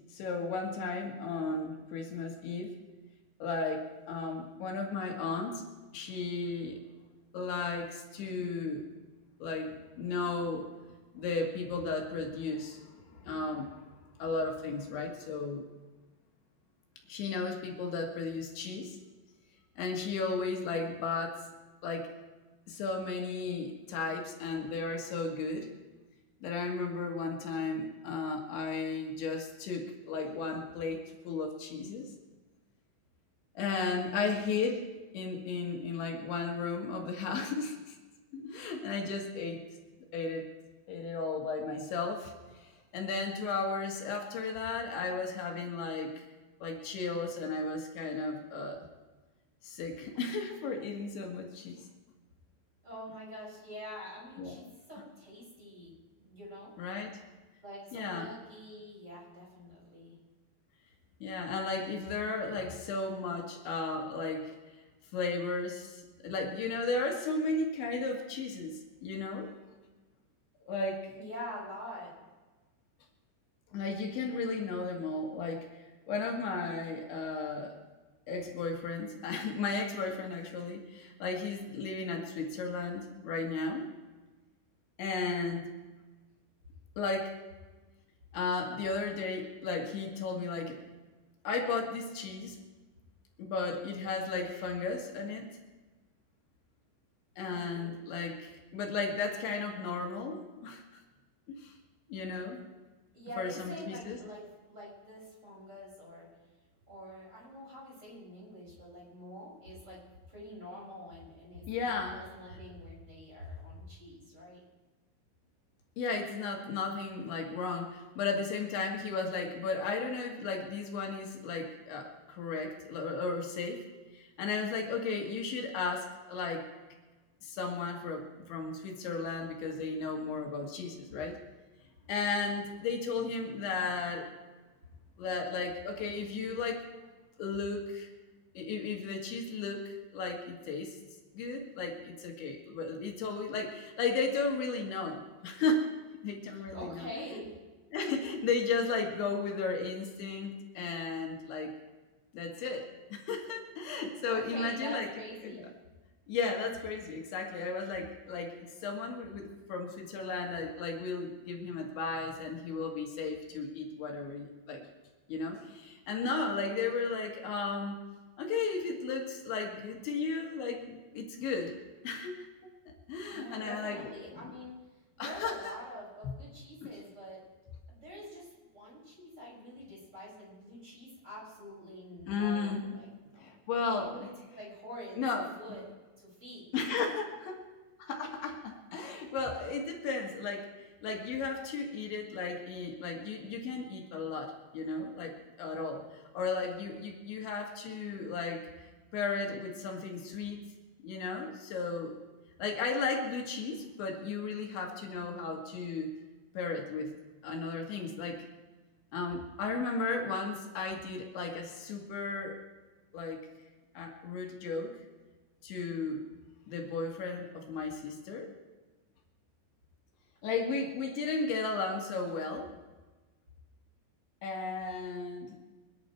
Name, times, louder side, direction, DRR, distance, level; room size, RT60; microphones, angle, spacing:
voice 1, 0.1-2.7 3.4-5.7 5.9-6.8 7.3-8.9 9.4-10.7 11.2-13.8 14.2-15.6 17.1-19.0 19.8-21.4 21.8-22.1 22.7-25.7 26.4-31.0 31.3-32.1 33.6-34.8 35.1-38.0 38.3-39.6 40.1-40.5 40.9-46.3 46.6-48.9 49.6-51.8 54.4-54.6 56.8-57.2 57.9-58.3 61.2-64.6 65.1-69.5 70.7-71.1 73.7-77.8 78.3-83.9 85.0-85.7 87.0-87.3 88.3-90.8 91.5-92.6 93.4-95.5 97.4-100.8 101.5-101.7 102.1-102.6 103.4-104.2 111.7-112.2 116.0-123.8 124.1-126.7 127.4-131.4 132.1-134.4 135.2-136.9 137.4-138.1 138.6-141.0 141.3-145.9 146.2-147.4 147.9-151.7 152.3-155.1 155.4-155.7 156.3-164.9 165.3-168.0 168.4-171.7 172.0-172.5 172.9-174.5 175.2-175.7 176.2-176.3 176.8-177.0 182.3-183.0 183.4-184.3 185.2-185.8 186.7-187.6 188.0-200.6 201.0-202.2 202.6-206.1 206.6-207.1 207.4-208.4 209.1-212.6 213.1-213.5 214.0-215.0 215.6-216.2 216.7-218.5 220.4-222.7 224.4-225.6, left 4 dB, 70° left, 2 dB, 3.8 m, -35 dB
voice 2, 33.9-34.4 52.8-55.9 56.2-56.7 57.6-60.2 71.1-72.1 97.5-97.9 103.1-106.3 106.9-110.0 110.3-114.6 146.7-147.5 154.3-155.6 173.3-174.8 175.2-177.4 177.9-183.5 184.0-185.8 186.2-186.6 220.5-220.7, equal, 15° right, -4 dB, 6.5 m, -46 dB
25.5 x 10.5 x 4.6 m, 1.2 s
omnidirectional pair, 5.8 m